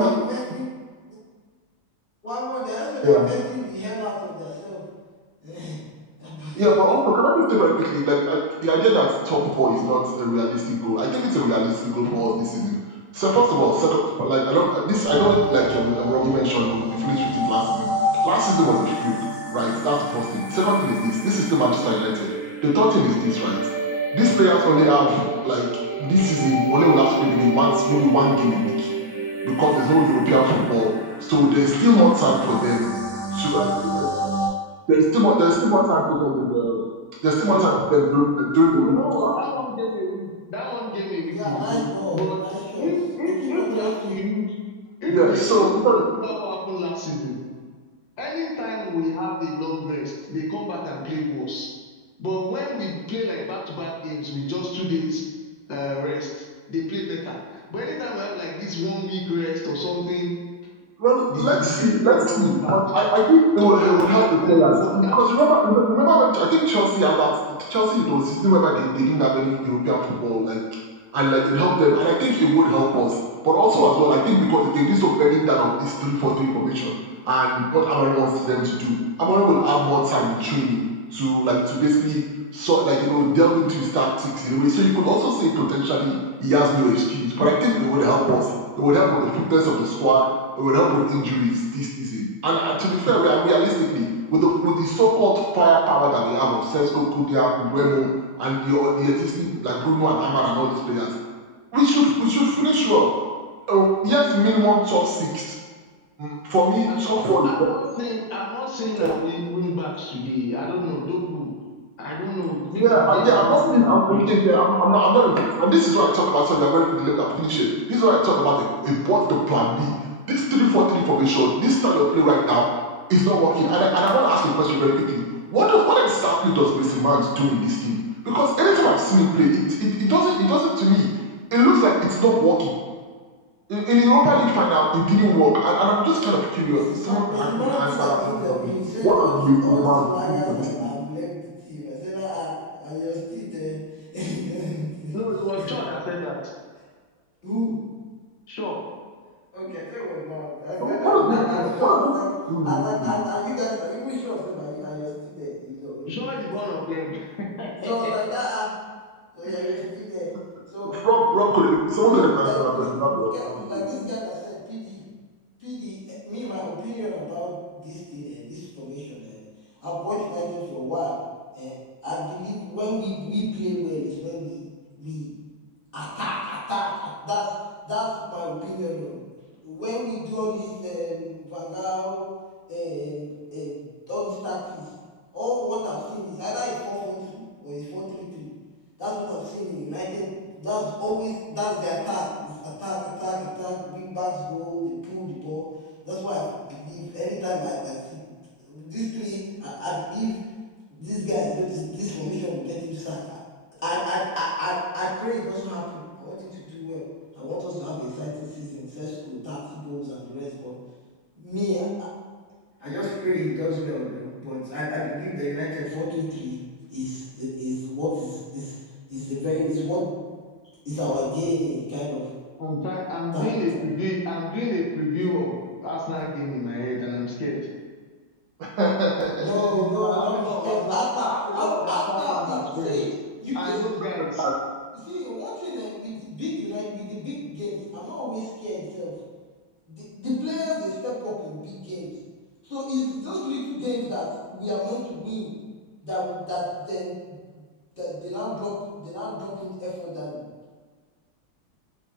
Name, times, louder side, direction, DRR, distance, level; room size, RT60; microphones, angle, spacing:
voice 1, 0.0-0.7 2.2-4.8 5.4-5.8 6.2-6.9 41.3-42.9 43.2-44.1 136.1-136.3 136.6-145.2 145.6-145.7 147.4-147.8 149.5-152.3 152.6-156.4 157.8-158.7 159.3-160.3 160.7-161.0 162.1-162.9 163.3-165.0 165.6-169.4 169.8-171.2 171.5-174.6 175.0-175.3 175.9-177.5 177.8-179.2 179.6-182.3 182.7-184.9 185.3-188.5 189.0-195.7 196.0-198.3 198.6-200.4 200.9-203.4 203.8-207.1 207.4-210.7 211.4-212.1 212.8-216.6 216.9-218.8 219.1-220.1 220.9-222.3 223.3-223.8 229.4-233.1 233.4-233.8 235.0-239.1 239.9-242.1 242.6-245.5 246.0-247.6 248.0-250.5, left 1 dB, 30° left, -10 dB, 1.7 m, -30 dB
voice 2, 6.5-12.7 13.1-17.9 18.2-19.1 19.5-22.3 22.6-23.6 24.1-25.7 26.0-28.9 29.4-30.9 31.2-32.9 33.3-34.1 34.9-36.8 37.2-39.3 45.1-46.0 61.0-67.3 67.7-70.6 71.1-73.2 73.4-76.9 77.2-80.8 81.1-82.2 82.5-86.1 86.4-88.5 88.8-90.2 90.6-94.0 94.3-98.1 98.4-101.1 101.7-103.1 103.7-105.5 106.2-107.7 109.0-109.1 112.7-119.9 120.3-122.7 123.1-125.2 125.5-128.0 128.2-131.1 131.5-132.8 133.7-138.2 138.5-138.7 139.0-140.4 140.8-140.9 150.8-151.4 151.9-152.0 152.5-153.1 160.9-162.7 163.0-163.5 228.8-229.5 234.4-234.5, equal, 70° right, -2 dB, 1.2 m, -19 dB
sound 1, 15.0-34.5, right 2 dB, 10° right, 0.5 m, -28 dB
voice 3, 37.5-37.8 38.8-41.8 42.1-42.4 42.8-44.5 45.0-47.4 48.2-51.7 52.2-55.2 55.7-60.3 61.3-62.8 63.6-65.2 106.8-111.5 112.0-114.3 114.8-115.0 145.1-146.5 148.5-148.8 151.2-151.7 156.0-158.3 159.4-159.9 222.6-227.6 229.7-233.0 233.5-234.5, left 1 dB, 70° left, -3 dB, 1.5 m, -28 dB
4.6 x 4.4 x 2.3 m, 1.5 s
omnidirectional pair, 2.2 m